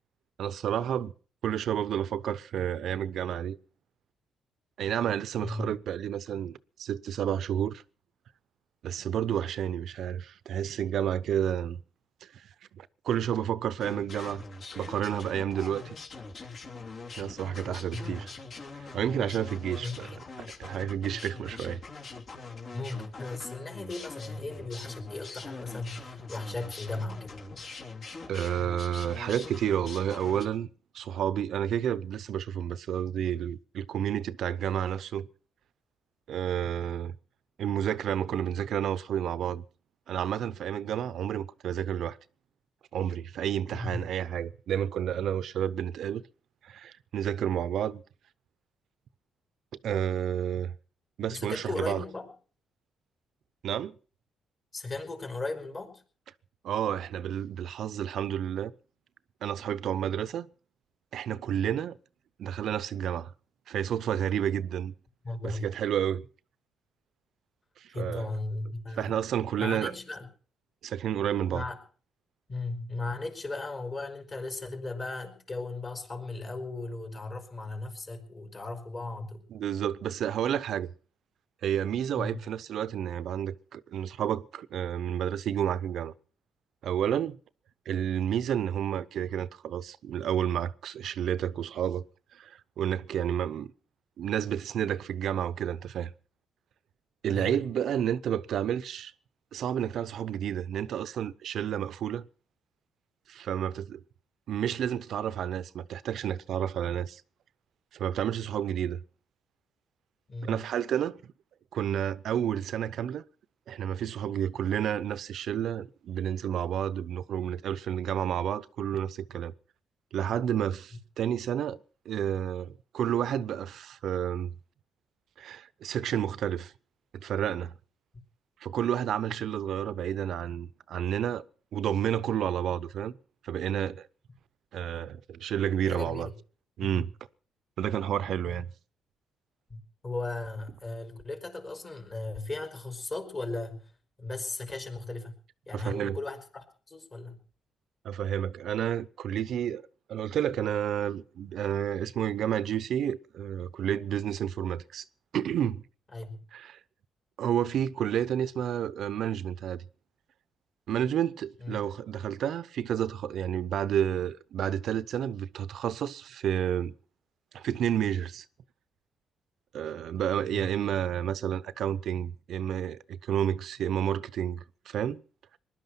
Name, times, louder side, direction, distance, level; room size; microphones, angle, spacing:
voice 1, 0.4-1.1 1.4-3.6 4.8-7.8 8.8-11.8 12.2-12.4 12.7-14.4 14.7-16.0 17.1-18.3 18.7-21.8 28.3-30.7 30.9-35.3 36.3-37.1 37.6-39.6 40.1-42.2 42.9-46.2 46.6-48.0 49.8-50.7 51.2-52.0 53.6-54.0 56.6-58.7 59.4-60.5 61.1-62.0 62.4-63.3 63.7-64.9 65.4-66.2 67.8-68.3 69.0-69.9 70.8-71.6 79.5-80.9 81.6-86.1 86.8-87.4 87.9-92.0 92.3-93.7 94.2-96.1 97.2-99.1 99.5-102.3 103.3-104.0 104.5-107.2 107.9-109.0 110.4-111.3 111.7-113.2 113.7-119.5 120.1-124.5 125.4-126.7 127.1-127.7 128.6-131.4 131.7-133.1 133.4-134.1 134.7-136.3 136.8-137.1 137.8-138.7 145.7-146.2 148.0-149.8 150.1-155.0 155.3-155.8 156.5-156.8 157.4-159.8 160.9-166.9 167.5-168.4 169.7-175.2, right 9 dB, 70° right, 0.7 m, -30 dB
voice 2, 5.4-5.7 17.9-18.2 19.8-20.2 22.7-27.3 36.6-36.7 43.7-44.0 51.3-52.3 54.7-56.0 65.2-65.7 67.9-69.1 69.6-70.3 71.5-71.8 72.5-79.4 82.1-82.4 97.3-97.6 110.3-110.6 135.8-136.3 136.8-137.0 138.4-138.6 139.7-143.9 144.2-145.4 145.7-147.4 156.1-156.4 161.6-161.8 170.4-170.7, left 2 dB, 35° left, 4.8 m, -36 dB
sound 1, 13.8-30.5, left 3 dB, 50° left, 3.3 m, -43 dB
20.5 x 11.5 x 5.9 m
cardioid pair, 90°, 0 cm